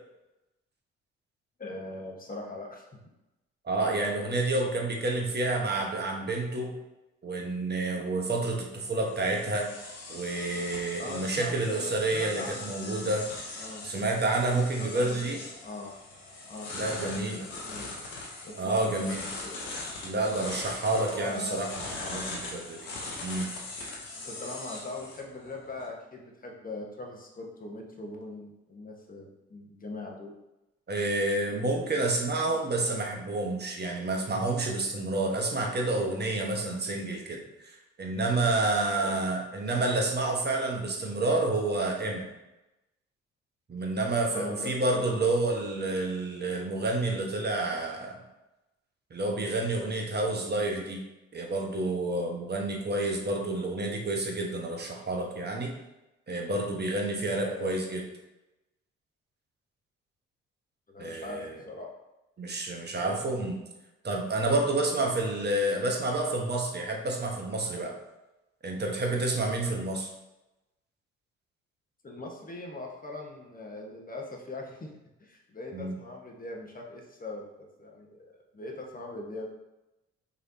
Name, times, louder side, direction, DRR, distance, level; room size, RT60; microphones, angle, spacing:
voice 1, 1.6-2.9 11.0-12.8 13.6-13.8 14.4-15.9 16.5-18.0 18.4-19.8 21.1-21.6 22.0-22.3 24.1-30.3 38.9-39.3 44.3-45.2 57.3-57.7 60.9-61.9 72.0-74.9 75.2-79.5, left 2 dB, 25° left, 0 dB, 1.2 m, -41 dB
voice 2, 3.6-6.7 7.2-9.7 10.1-13.3 13.8-15.4 16.7-17.5 18.6-19.2 20.0-22.9 23.2-23.5 30.9-42.3 43.7-48.2 49.1-51.0 51.3-55.7 56.3-58.0 61.0-61.6 62.4-63.6 64.0-67.9 68.6-70.1 75.7-76.0, right 2 dB, 30° right, 0 dB, 1.2 m, -29 dB
sound 1, 8.7-25.9, left 2 dB, 80° left, 1.0 m, -41 dB
5.4 x 3.3 x 2.7 m, 0.97 s
hypercardioid pair, 50°, 32 cm